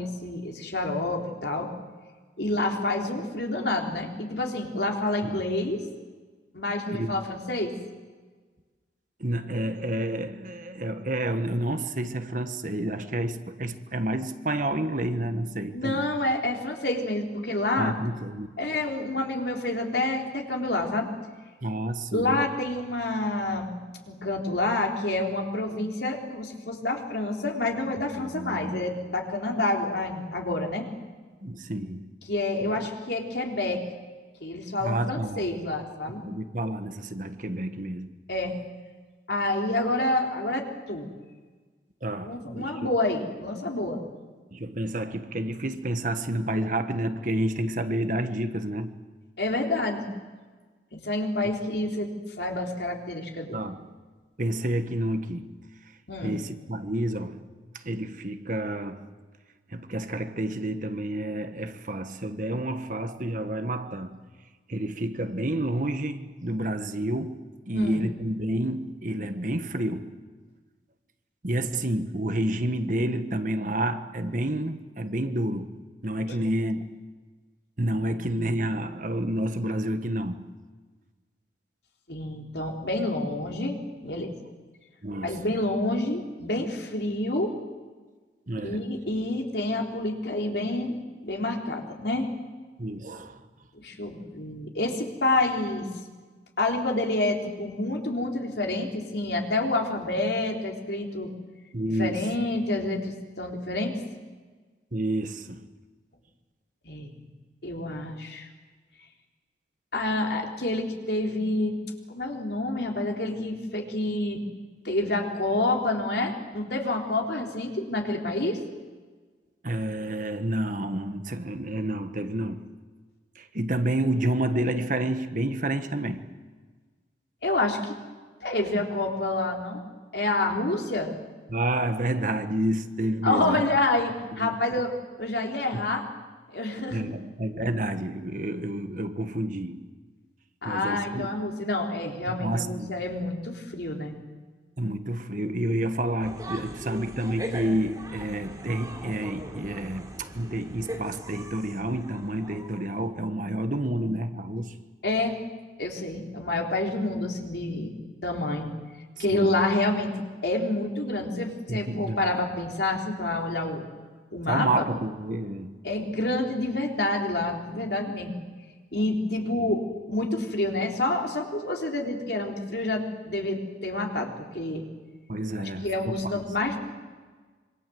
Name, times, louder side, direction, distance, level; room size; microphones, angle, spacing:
voice 1, 0.0-1.7 2.4-5.8 6.5-7.7 15.7-18.0 18.6-21.1 22.1-23.7 24.1-30.9 32.3-33.8 34.4-36.2 38.3-38.5 39.3-41.1 42.2-44.0 49.4-50.1 50.9-52.1 52.4-53.6 56.1-56.3 67.7-68.0 78.0-78.5 82.1-84.3 85.2-87.5 88.6-92.3 93.8-95.9 96.6-101.3 101.8-104.0 106.8-107.2 107.6-108.5 109.9-111.8 112.1-114.4 114.8-118.6 127.4-128.0 128.4-129.8 130.1-131.1 133.2-134.1 134.4-134.9 135.2-136.0 136.5-137.1 140.6-144.2 155.0-155.4 155.8-157.9 158.2-158.7 159.2-160.1 160.4-163.9 164.3-164.8 165.8-168.4 168.9-169.8 170.1-174.8 175.6-176.8, left 2 dB, 65° left, 3.7 m, -28 dB
voice 2, 9.2-16.2 17.8-18.5 21.6-22.4 28.1-28.9 31.4-32.1 32.7-32.9 34.8-35.5 36.2-38.1 42.0-42.9 44.5-49.0 53.5-53.9 54.4-55.5 56.2-57.4 57.7-59.1 59.7-64.2 64.7-70.1 71.4-75.7 76.0-76.9 77.8-80.5 85.0-85.4 88.5-88.9 92.8-93.4 101.7-102.3 104.9-105.7 119.6-122.7 123.3-126.3 131.5-133.7 134.3-134.6 136.9-139.9 140.6-141.3 142.3-142.9 144.8-154.8 159.3-159.5 161.7-162.2 164.5-165.8 169.6-169.7 175.3-176.4, right 1 dB, 45° right, 1.4 m, -29 dB
sound 1, 146.2-153.1, right 1 dB, 20° right, 3.1 m, -40 dB
26.5 x 24.0 x 7.9 m
head